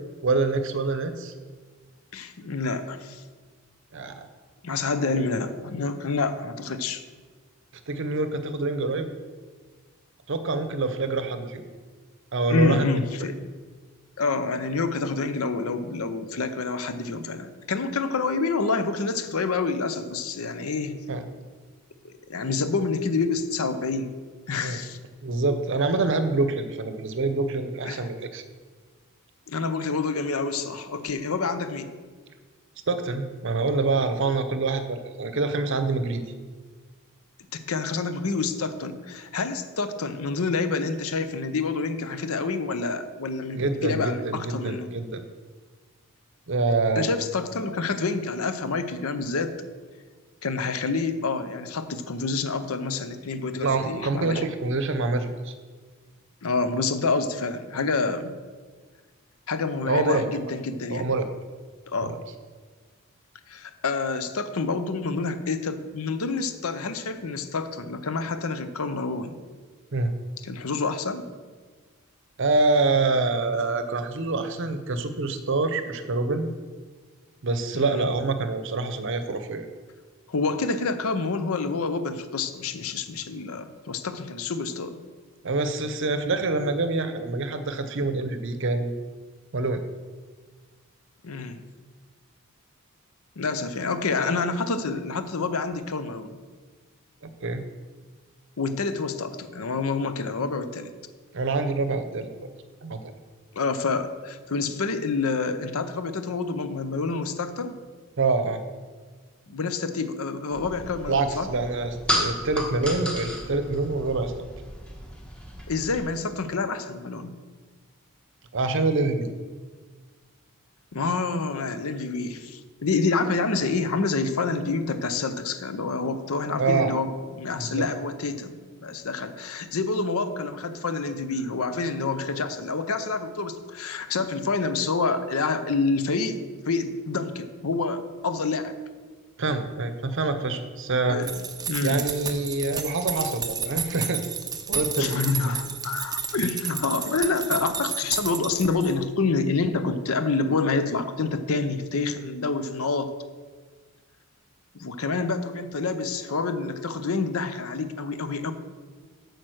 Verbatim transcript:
ولا الاكس ولا الاس؟ لا حسب حد علمي لا لا ما اعتقدش. تفتكر نيويورك هتاخد رينج قريب؟ اتوقع ممكن لو فلاج راح حد فيهم او لو راح اه يعني نيويورك هتاخد رينج لو لو لو فلاج بقى حد فيهم فعلا. كانوا كانوا كانوا قريبين والله. بوكلين نتس كانت قريبه قوي للاسف بس يعني ايه فعلا. يعني مش ذنبهم ان كده بيلبس تسعة وأربعين بالظبط. انا عامه بحب بروكلين فانا بالنسبه لي بروكلين احسن من الاكس. انا بروكلين برضه جميل قوي الصراحه. اوكي الرابع عندك مين؟ ستوكتون. ما انا قلنا بقى رفعنا كل واحد مركز. انا كده الخامس عندي مجريدي. انت كان الخامس عندك مجريدي وستوكتون. هل ستوكتون من ضمن اللعيبه اللي انت شايف ان دي برضه يمكن هيفيدها قوي ولا ولا من لعيبه اكتر منه؟ جدا آه انا شايف ستوكتون لو كان خد رينج على قفا مايكل كمان بالذات كان هيخليه اه يعني يتحط في كونفرزيشن افضل مثلا اتنين بوينت لا كان ممكن يشوف كونفرزيشن مع ماجيك اه بس ده قصدي فعلا حاجه حاجه مرعبه جدا جدا يعني اه آه ستوكتون برضه من ضمن من ضمن ستار. هل شايف ان ستوكتون لو كان مع حد غير كارل مالون كان حظوظه احسن؟ آه كان حظوظه احسن كسوبر ستار مش كروبن بس لا لا هما كانوا بصراحه ثنائيه خرافيه. هو كده كده كارل مالون هو اللي هو روبن في القصه مش مش مش هو ستوكتون كان السوبر ستار بس في الاخر لما جاب لما جه حد خد فيهم الام في بي كان مالون. امم للاسف يعني. اوكي انا انا حاطط حاطط الرابع عندي كارل مالون. اوكي والثالث هو ستوكتون يعني هما كده الرابع والثالث. انا عندي الرابع والثالث اه ف فبالنسبه لي انت عندك الرابع والثالث هو برضه مالون وستوكتون اه بنفس ترتيب الرابع كارل مالون. بالعكس لا الثالث مالون الثالث مالون والرابع ستوكتون. ازاي ما ستوكتون كان لاعب احسن من مالون؟ عشان الام في بي. اه الام في بي دي دي عامله عامله زي ايه؟ عامله زي الفاينل ام في بي بتاع السلتكس كان هو هو احنا عارفين ان هو احسن لاعب هو تيتم بس دخل زي برضه موافقه لما خد فاينل ام في بي هو عارفين ان هو مش كانش احسن هو كان احسن لاعب في البطوله بس عشان في الفاينل بس هو الفريق فريق دانكن هو افضل لاعب. فاهم فاهمك فشل بس يعني حصل حصل اه لا اعتقد في حساب برضه اصلا ده برضه انك تكون اللي انت كنت قبل الليبول ما يطلع كنت انت الثاني في تاريخ الدوري في النقاط وكمان بقى تبقى انت لابس حوار انك تاخد رينج ده كان عليك قوي قوي قوي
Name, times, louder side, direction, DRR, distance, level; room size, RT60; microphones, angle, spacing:
voice 1, 0.2-1.3 3.9-4.3 5.1-5.2 7.9-9.1 10.3-11.6 12.3-13.0 21.1-21.2 24.6-24.8 25.2-28.4 32.9-36.2 43.5-45.2 46.5-47.1 53.6-55.5 59.9-60.3 60.9-61.3 62.0-62.2 69.9-70.1 72.4-76.5 77.4-79.7 85.4-88.9 89.5-89.8 97.4-97.6 101.3-102.3 102.8-103.0 108.2-108.6 111.1-114.3 118.5-119.3 126.6-126.9 127.6-127.9 139.4-141.2 141.8-144.2 144.7-145.2, right 3 dB, 55° right, 9 dB, 0.7 m, -26 dB
voice 2, 2.1-3.2 4.6-7.0 12.5-13.4 14.2-21.0 22.3-24.1 24.5-25.0 27.8-28.1 29.5-31.9 37.5-44.9 47.0-49.5 50.4-54.4 56.4-58.3 59.5-61.1 61.9-62.1 63.5-69.4 70.4-71.3 77.7-78.1 80.3-85.0 91.2-91.6 93.4-96.4 98.6-100.9 103.5-107.7 109.5-111.5 115.7-117.3 120.9-128.5 128.8-136.4 136.7-138.7 141.1-141.4 141.7-142.0 145.0-153.1 154.8-158.5, left 4 dB, 75° left, 10 dB, 0.7 m, -27 dB
sound 1, 110.5-116.0, equal, 5° left, 1.2 m, -33 dB
sound 2, 141.2-149.0, right 6 dB, 15° right, 0.5 m, -32 dB
8.8 x 4.8 x 6.4 m, 1.5 s
head